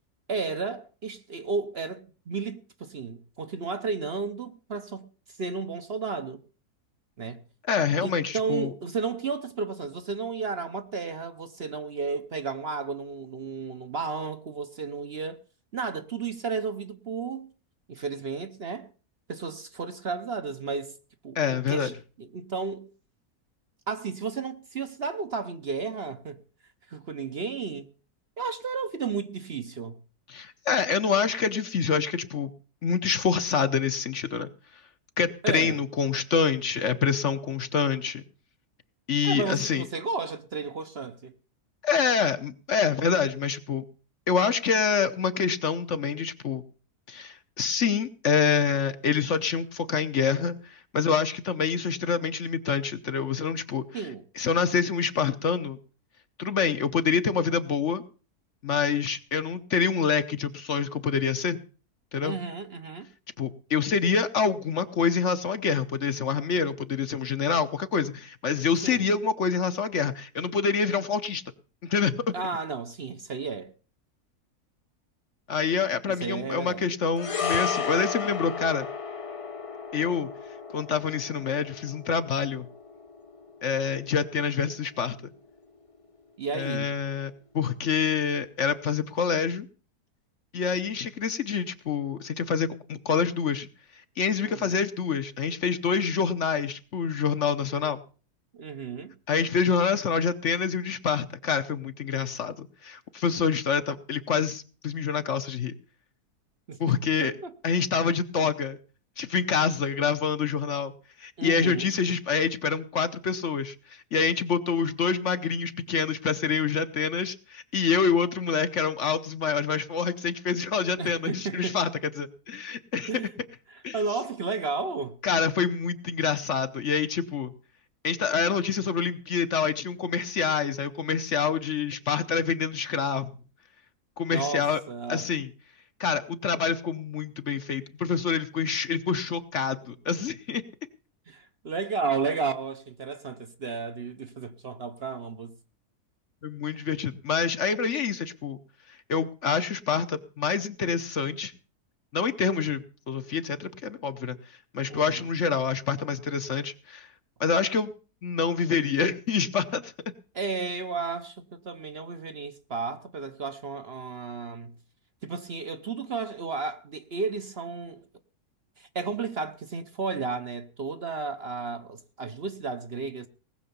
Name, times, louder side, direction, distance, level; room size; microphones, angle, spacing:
voice 1, 0.3-6.4 7.2-7.4 8.0-15.4 15.7-17.5 17.9-18.9 19.3-21.0 21.2-21.4 21.7-21.9 22.2-22.9 23.9-26.4 26.9-27.9 28.4-30.0 35.4-35.8 39.2-41.3 53.9-54.2 62.2-63.1 68.8-69.1 72.3-73.7 76.1-76.9 86.4-86.9 94.4-94.8 98.5-99.1 106.7-107.5 111.4-111.9 121.0-121.8 123.1-123.3 123.7-125.2 134.3-135.3 141.3-145.6 146.7-146.9 154.9-155.3 160.3-164.8 165.2-168.0 168.8-173.3, right 4 dB, 45° right, 1.0 m, -33 dB
voice 2, 7.7-8.7 21.3-21.9 30.3-32.5 32.8-34.5 35.2-38.2 39.1-39.8 41.8-43.8 44.3-46.6 47.1-54.0 54.4-55.8 56.4-58.0 58.6-61.6 62.1-62.4 63.4-71.4 71.9-72.3 75.5-78.9 79.9-80.3 80.7-82.7 83.6-85.2 86.5-89.7 90.5-93.7 94.2-98.0 99.3-105.7 106.8-107.3 107.6-108.8 109.2-123.1 123.8-124.0 125.2-127.5 128.0-133.3 134.2-134.8 135.1-135.5 136.0-140.6 146.4-148.6 148.9-151.5 152.1-154.4 154.7-157.1 157.4-157.9 158.2-159.9, left 6 dB, 55° left, 1.1 m, -26 dB
sound 1, 77.2-85.6 85.9-86.1, left 6 dB, 35° left, 0.6 m, -34 dB
19.0 x 6.8 x 6.9 m
omnidirectional pair, 1.6 m